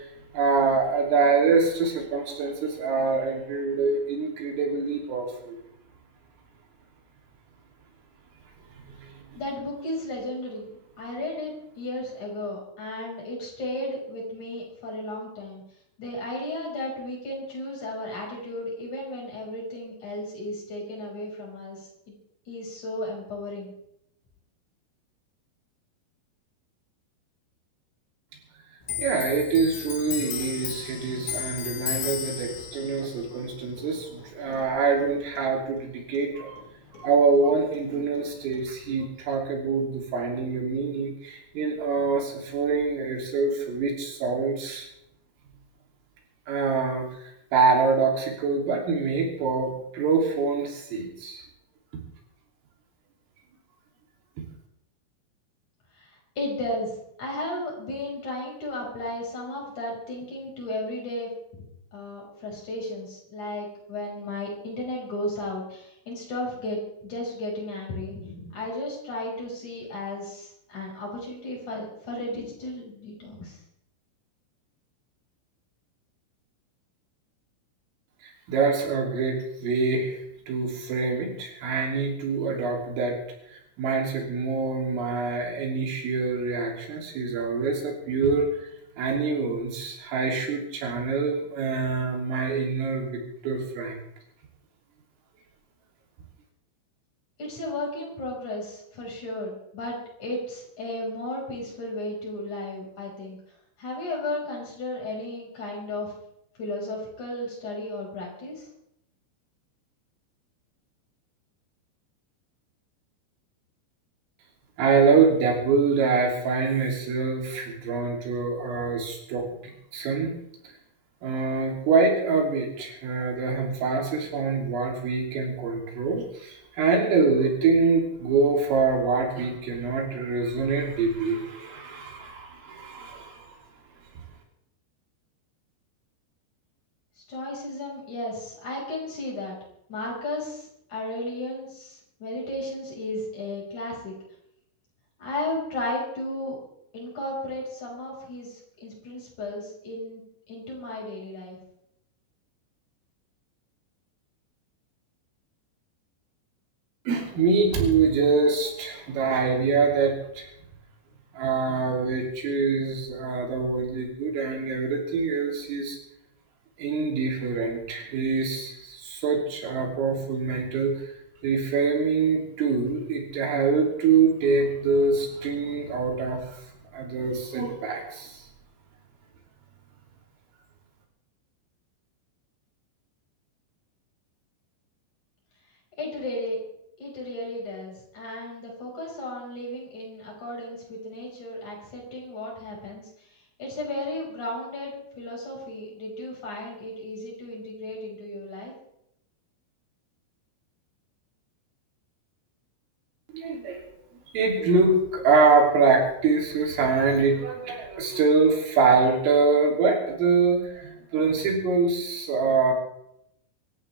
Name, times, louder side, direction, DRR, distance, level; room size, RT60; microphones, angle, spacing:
voice 1, 0.0-5.6 8.9-9.1 29.0-36.6 36.9-44.9 46.5-47.1 47.5-51.5 78.2-80.2 80.5-83.2 83.8-88.7 89.0-94.0 114.8-120.4 121.2-133.5 157.1-160.5 161.3-166.0 166.8-171.1 171.4-176.6 176.9-178.4 203.3-203.8 204.3-212.7, right 4 dB, 75° right, 0 dB, 5.7 m, -25 dB
voice 2, 9.3-10.7 11.0-15.6 16.0-22.1 22.5-23.7 56.0-61.3 61.6-73.6 97.4-103.4 103.8-106.1 106.6-108.7 137.3-139.6 139.9-144.1 145.2-146.6 146.9-150.2 150.5-151.6 186.0-186.6 187.0-193.3 193.6-198.7, left 1 dB, 35° left, -2 dB, 6.8 m, -34 dB
Clock, 28.8-35.9 36.2-37.5 37.7-38.6, left 8 dB, 65° left, 4.4 m, -36 dB
25.5 x 13.5 x 3.5 m, 0.76 s
omnidirectional pair, 5.9 m